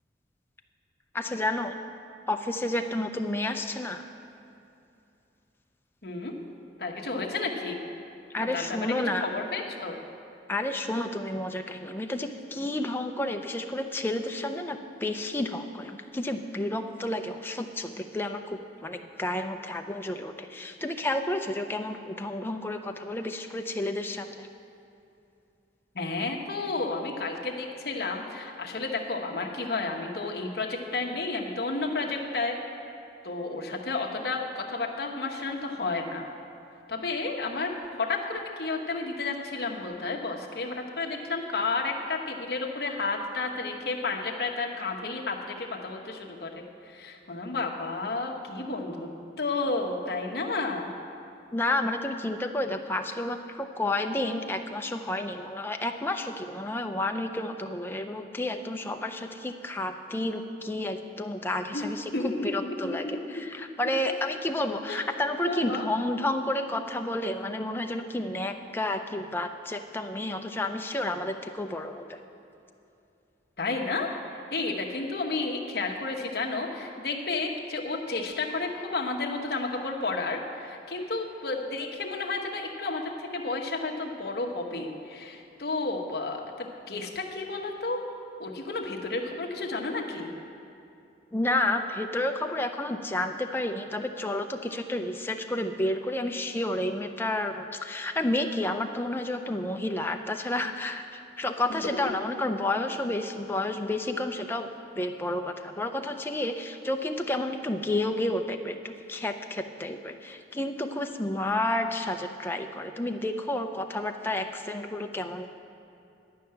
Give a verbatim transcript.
আচ্ছা জানো, অফিসে যে একটা নতুন মেয়ে আসছে না? হুম। তার কিছু হয়েছে নাকি? আরে তার ব্যাপারে শোনো কিছু না। খবর পেয়েছো? আরে শোনো, তুমি মজার কাহিনী, মেয়েটা যে কি ঢং করে, বিশেষ করে ছেলেদের সামনে না বেশি ঢং করে। আমার কি যে বিরক্ত লাগে, অসহ্য দেখলে আমার খুব মানে গায়ের মধ্যে আগুন জ্বলে ওঠে। তুমি খেয়াল করেছো যে ও কেমন ঢং ঢং করে কথা বলে, বিশেষ করে ছেলেদের সামনে? হ্যাঁ, তো আমি কালকে দেখছিলাম। আসলে দেখো, আমার কি হয়, আমি তো এই প্রজেক্টটায় নেই, আমি তো অন্য প্রজেক্টটায়। তো ওর সাথে অতটা কথাবার্তা আমার সাধারণত হয় না। তবে আমার হঠাৎ করে আমি কি একটা আমি দিতে যাচ্ছিলাম বলতে হয় বসকে, হঠাৎ করে দেখলাম কার একটা টেবিলের উপরে হাত টাত রেখে, পারলে প্রায় তার কাঁধেই হাত রেখে কথা বলতে শুরু করে। বললাম, বাবা, কি বন্ধুত্ব, তাই না? না মানে তুমি চিন্তা করে দেখো, আসলে মাত্র কয়দিন, এক মাসও হয়নি মনে হয়, এক মাসও কি মনে হয়, ওয়ান উইকের মতো হলো। এর মধ্যেই একদম সবার সাথে কি খাতির, কি একদম গা ঘেঁষাঘেঁষি, খুব বিরক্ত লাগে। মানে আমি কি বলবো, আর তার উপরে কি ঢং ঢং করে কথা বলে, মানে মনে হয় যেন কি ন্যাকা, কি বাচ্চা একটা মেয়ে, অথচ আমি শিওর আমাদের থেকেও বড় হবে। তাই না? এই এটা কিন্তু আমি খেয়াল করেছি, জানো। দেখবে যে ও চেষ্টা করে খুব আমাদের মতো জামা কাপড় পরার, কিন্তু দেখে মনে হয় যেন একটু আমাদের থেকে বয়সে হয়তো বড় হবে। তো আহ, তা কেসটা কি বলো তো? ওর কি কোনো ভেতরের খবর কিছু জানো নাকি? না, ভেতরের খবর এখনো জানতে পারিনি, তবে চলো তো কিছু একটা রিসার্চ করে বের করি। আমি শিওর এই মেয়েটার, আর মেয়ে কি, আমার তো মনে হয় যে ও একটা মহিলা। আর তাছাড়া স- কথা সেটাও না, মনে করো বয়সও বেশি, বয়স বেশি কম সেটাও বে- বড় কথা না। বড় কথা হচ্ছে গিয়ে যে ও কিন্তু কেমন একটু গেও গেও টাইপের, একটু খ্যাত খ্যাত টাইপের, কিন্তু খুব স্মার্ট সাজার ট্রাই করে। তুমি দেখো ওর কথাবার্তার অ্যাকসেন্ট গুলো কেমন।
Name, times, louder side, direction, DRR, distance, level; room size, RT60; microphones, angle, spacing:
voice 1, 1.1-1.7 2.3-4.0 8.3-9.4 10.5-24.5 51.5-72.2 91.3-101.1 101.4-104.7 105.0-115.5, left 1 dB, 10° left, 5 dB, 0.4 m, -31 dB
voice 2, 6.0-6.3 6.8-7.8 8.5-8.9 9.2-10.0 25.9-32.5 33.2-36.2 36.9-49.1 49.4-50.9 61.7-61.8 62.1-63.7 64.9-65.0 65.4-65.9 73.6-74.1 74.5-88.0 88.4-90.3, left 3 dB, 60° left, 0 dB, 1.1 m, -32 dB
11.0 x 5.7 x 8.6 m, 2.7 s
head